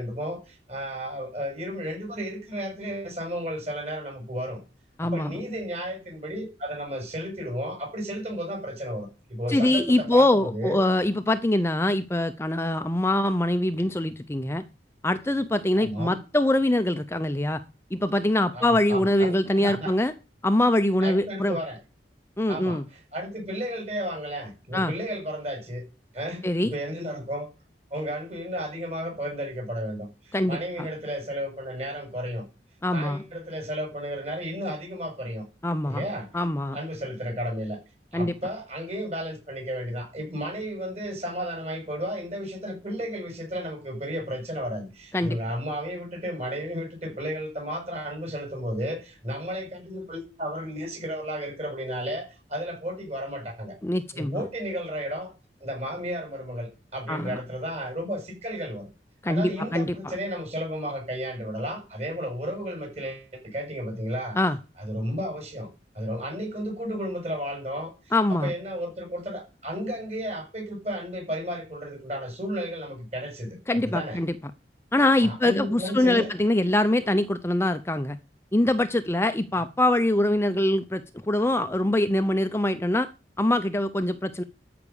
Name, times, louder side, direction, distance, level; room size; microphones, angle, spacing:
voice 1, 0.0-4.6 5.0-10.8 15.7-16.2 18.5-20.0 21.0-21.8 22.5-25.9 26.1-27.5 27.9-32.5 32.9-35.4 35.9-36.3 36.7-37.8 38.1-53.8 54.1-55.3 55.6-58.9 59.2-64.4 64.8-65.7 65.9-68.1 68.4-74.2 75.2-76.3, equal, 40° right, 6.8 m, -33 dB
voice 2, 5.0-5.3 9.5-14.6 15.0-17.6 17.9-20.1 20.4-21.6 22.4-22.8 24.7-24.9 26.4-26.7 30.3-30.9 32.8-33.2 35.6-36.0 36.3-36.8 38.1-38.3 45.1-45.4 53.8-54.4 57.1-57.4 59.2-59.9 64.4-64.6 68.1-68.5 73.7-74.3 74.9-78.2 78.5-83.1 83.4-84.4, left 1 dB, 15° left, 0.6 m, -23 dB
13.5 x 6.0 x 7.1 m
head